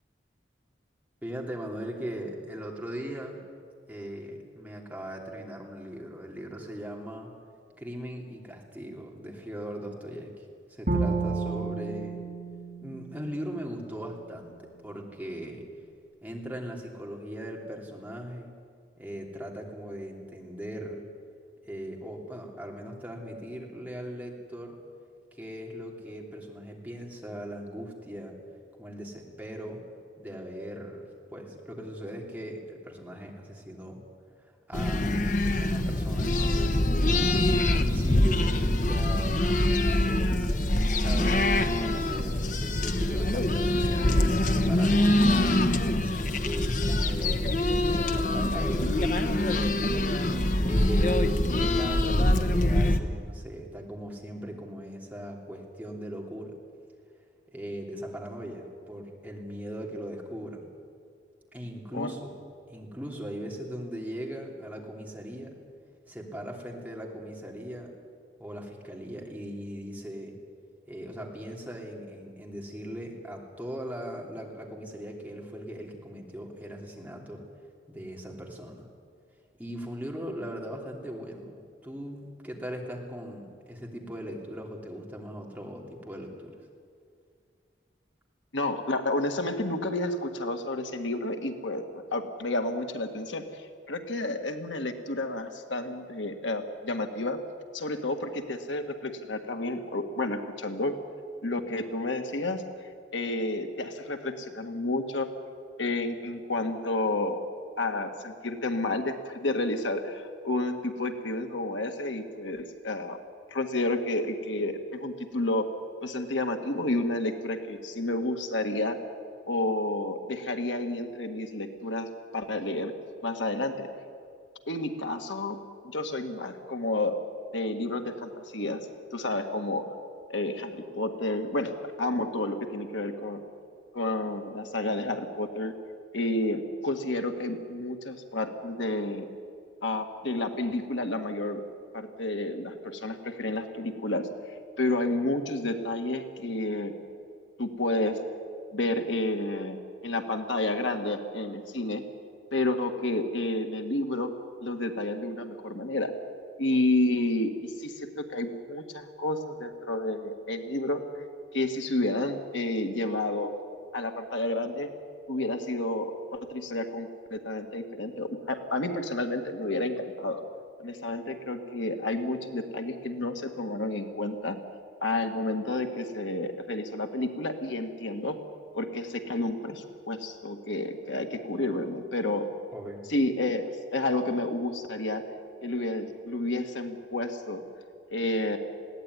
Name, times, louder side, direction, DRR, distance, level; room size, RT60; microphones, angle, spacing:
voice 1, 1.2-3.4 3.9-7.3 7.7-12.2 12.8-14.6 14.8-15.6 16.2-18.5 19.0-21.0 21.6-24.8 25.3-28.4 28.8-29.8 30.2-34.0 34.4-35.2 35.6-37.3 37.7-39.4 40.0-50.3 50.6-56.5 57.5-60.7 61.5-62.3 62.7-65.6 66.1-67.9 68.4-70.4 70.8-77.4 77.9-78.9 79.6-86.5 182.7-183.0, equal, 10° right, -1 dB, 3.0 m, -39 dB
Bowed string instrument, 10.9-14.0, right 3 dB, 50° right, 2.9 m, -31 dB
sound 1, 34.7-53.0, left 1 dB, 45° left, 1.0 m, -24 dB
voice 2, 88.5-97.4 97.7-100.9 101.4-102.6 103.1-105.3 105.8-107.4 107.8-113.2 113.5-115.7 116.0-119.0 119.5-122.9 123.2-123.9 124.7-125.6 125.8-127.2 127.5-129.9 130.3-131.7 132.0-133.4 133.9-135.7 136.1-139.2 139.8-141.6 141.9-144.3 144.8-146.9 147.6-148.2 148.7-152.0 152.5-154.3 154.6-156.1 156.6-161.0 161.5-163.5 163.9-164.9 165.3-170.4 170.8-174.6 175.0-178.4 178.7-182.5 183.1-185.2 185.6-187.6 188.1-188.6, left 2 dB, 85° left, 6 dB, 1.7 m, -30 dB
21.0 x 16.5 x 9.7 m, 2.2 s
head